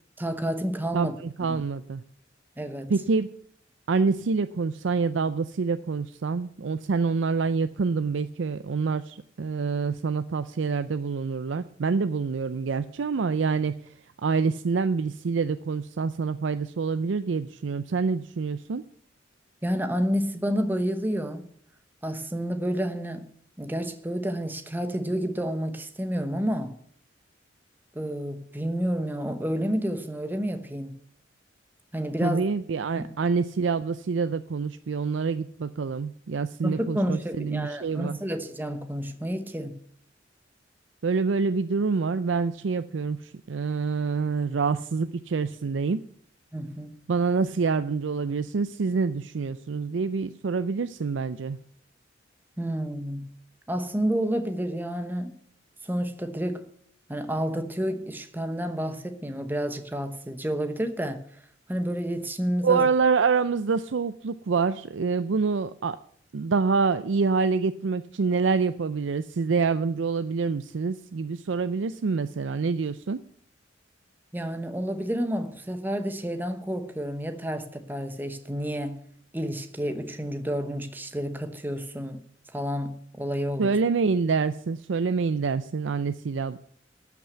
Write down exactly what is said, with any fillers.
Takatim kalmadı Tavrın yani. kalmadı. Evet. Peki annesiyle konuşsan ya da ablasıyla konuşsan, on, sen onlarla yakındın, belki onlar e, sana tavsiyelerde bulunurlar. Ben de bulunuyorum gerçi, ama yani ailesinden birisiyle de konuşsan sana faydası olabilir diye düşünüyorum. Sen ne düşünüyorsun? Yani annesi bana bayılıyor. Aslında böyle hani gerçi böyle de hani şikayet ediyor gibi de olmak istemiyorum ama e, bilmiyorum ya. O- öyle mi diyorsun? Öyle mi yapayım? Hani biraz Tabii bir a- annesiyle ablasıyla da konuş, bir onlara git bakalım. Ya sizinle nasıl konuşmak konuşabilir istediğim bir yani şey var. nasıl açacağım konuşmayı ki? Böyle böyle bir durum var. Ben şey yapıyorum, şu- eee, rahatsızlık içerisindeyim. Hı hı. Bana nasıl yardımcı olabilirsiniz? Siz ne düşünüyorsunuz diye bir sorabilirsin bence. Hmm. Aslında olabilir yani. Sonuçta direkt hani aldatıyor şüphemden bahsetmeyeyim. O birazcık rahatsız edici olabilir de. Hani böyle iletişimimiz Bu az. aralar aramızda soğukluk var. Eee, bunu a- daha iyi hale getirmek için neler yapabiliriz? Siz de yardımcı olabilir misiniz gibi sorabilirsin mesela. Ne diyorsun? Yani olabilir ama bu sefer de şeyden korkuyorum. Ya ters teperse işte niye ilişkiye üçüncü, dördüncü kişileri katıyorsun falan olayı olursa. Söylemeyin dersin, söylemeyin dersin annesiyle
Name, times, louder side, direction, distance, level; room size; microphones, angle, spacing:
voice 1, 0.2-1.2 1.5-1.6 2.6-2.9 19.6-21.5 22.0-23.3 23.6-26.8 27.9-31.0 31.9-32.4 32.9-33.1 36.6-39.8 46.5-46.9 52.6-53.3 53.7-55.3 55.8-56.7 57.1-61.2 61.7-62.8 74.3-79.0 79.3-82.2 82.5-83.8, equal, 10° right, 1.0 m, -30 dB
voice 2, 1.4-2.0 2.9-3.3 3.9-13.9 14.2-18.8 32.2-38.2 41.0-46.0 47.1-51.6 62.6-66.0 66.3-73.2 83.6-86.6, right 4 dB, 75° right, 0.5 m, -26 dB
13.0 x 6.0 x 8.1 m
head